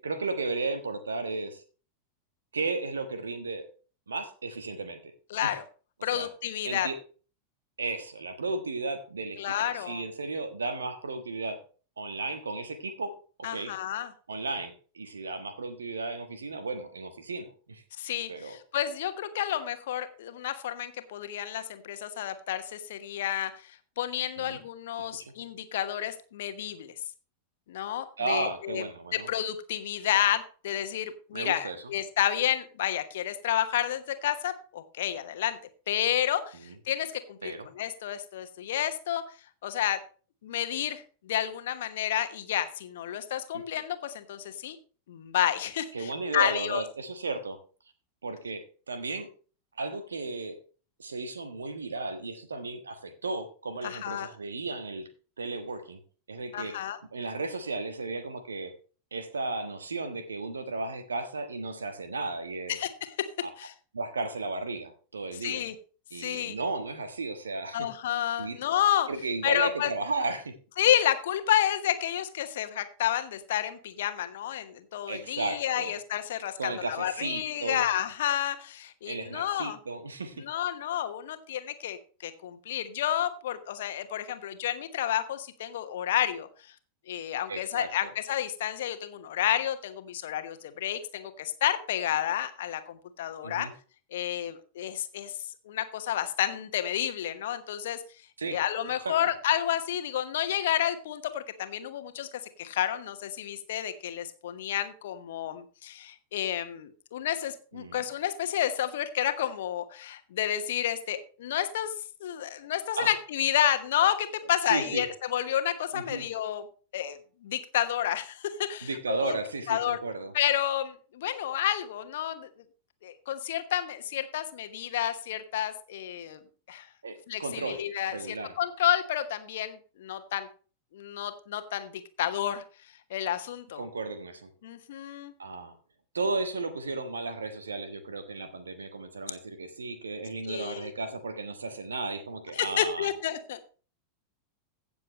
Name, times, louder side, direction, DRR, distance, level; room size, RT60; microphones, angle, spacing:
voice 1, 0.0-1.6 2.5-3.6 4.1-5.1 5.4-5.6 6.0-6.3 6.6-7.0 7.8-11.6 12.0-13.1 13.4-13.7 14.3-17.8 18.3-18.6 24.4-24.6 25.2-25.3 28.2-29.3 31.3-31.8 36.7-36.8 37.4-37.7 43.5-43.6 45.9-47.6 48.2-49.3 49.8-50.6 51.0-55.1 55.4-56.0 56.3-56.8 57.1-58.7 59.1-62.8 63.4-63.5 63.9-65.6 66.1-67.9 68.4-68.6 69.1-70.5 75.1-75.9 76.6-77.9 79.1-80.4 87.5-88.1 93.4-93.7 98.4-98.6 99.0-99.1 107.7-108.0 113.0-113.2 114.7-115.1 115.9-116.2 118.8-120.3 127.0-127.8 128.1-128.5 133.7-134.5 135.4-135.7 136.1-143.1, right 3 dB, 75° right, 9 dB, 1.3 m, -34 dB
voice 2, 5.3-5.6 6.0-6.9 9.4-10.0 13.4-14.1 18.0-26.9 27.7-28.8 29.1-35.6 35.9-39.2 39.6-40.0 40.4-44.8 45.1-46.8 53.8-54.3 56.5-57.0 62.7-63.3 63.6-63.7 65.4-65.7 66.1-66.6 67.7-69.1 69.4-69.9 70.8-79.8 80.4-86.5 87.1-93.7 94.1-95.4 95.6-98.0 98.5-102.3 102.6-111.9 112.2-116.6 116.9-119.4 119.7-120.0 120.3-122.5 123.0-126.4 126.7-126.9 127.3-130.5 130.9-132.6 133.1-133.9 134.6-135.3 140.5-140.9 142.5-143.8, left 11 dB, 60° left, 10 dB, 1.1 m, -30 dB
15.5 x 7.0 x 3.2 m, 0.38 s
figure-of-eight pair, 90°, 0 cm